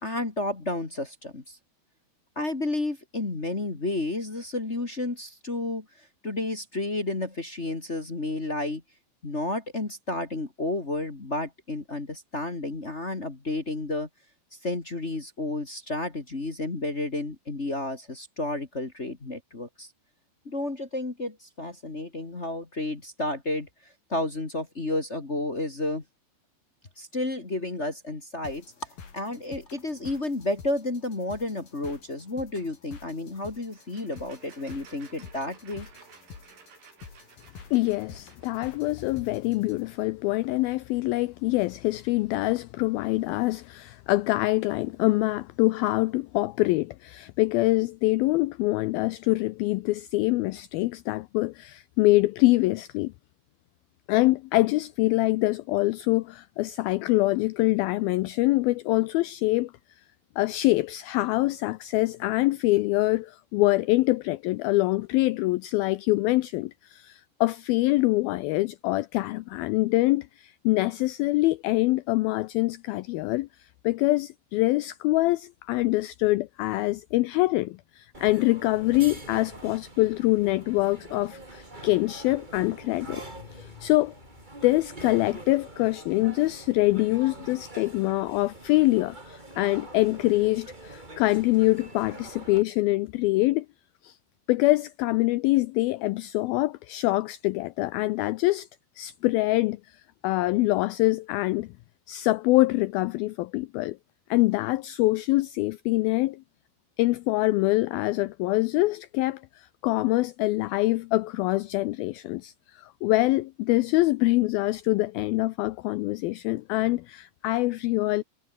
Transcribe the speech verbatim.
and top down systems. I believe in many ways the solutions to today's trade inefficiencies may lie not in starting over but in understanding and updating the centuries old strategies embedded in India's historical trade networks. Don't you think it's fascinating how trade started thousands of years ago is uh, still giving us insights, and it, it is even better than the modern approaches? What do you think? I mean, how do you feel about it when you think it that way? Yes, that was a very beautiful point, and I feel like yes, history does provide us a guideline, a map to how to operate because they don't want us to repeat the same mistakes that were made previously. And I just feel like there's also a psychological dimension which also shaped uh, shapes how success and failure were interpreted along trade routes, like you mentioned. A failed voyage or caravan didn't necessarily end a merchant's career because risk was understood as inherent and recovery as possible through networks of kinship and credit. So, this collective cushioning just reduced the stigma of failure and encouraged continued participation in trade because communities they absorbed shocks together and that just spread uh, losses and support recovery for people, and that social safety net, informal as it was, just kept commerce alive across generations. Well, this just brings us to the end of our conversation, and I really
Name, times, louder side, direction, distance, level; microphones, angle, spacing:
voice 1, 0.0-1.6 2.3-8.8 9.2-14.1 14.6-19.9 20.4-23.7 24.1-26.0 27.0-28.6 29.1-35.9, left 2 dB, 30° left, 1.4 m, -31 dB
sound 1, 28.4-39.8, left 6 dB, 55° left, 6.0 m, -48 dB
sound 2, 33.5-39.2, right 6 dB, 70° right, 6.9 m, -54 dB
voice 2, 37.7-53.1 54.1-59.7 60.4-83.2 83.5-84.1 84.6-93.7 94.0-94.2 94.5-98.7 99.0-100.0 100.2-101.7 102.1-104.0 104.3-106.4 107.0-118.2, left 19 dB, 90° left, 2.1 m, -25 dB
sound 3, 78.1-92.6, right 2 dB, 10° right, 3.2 m, -45 dB
omnidirectional pair, 4.9 m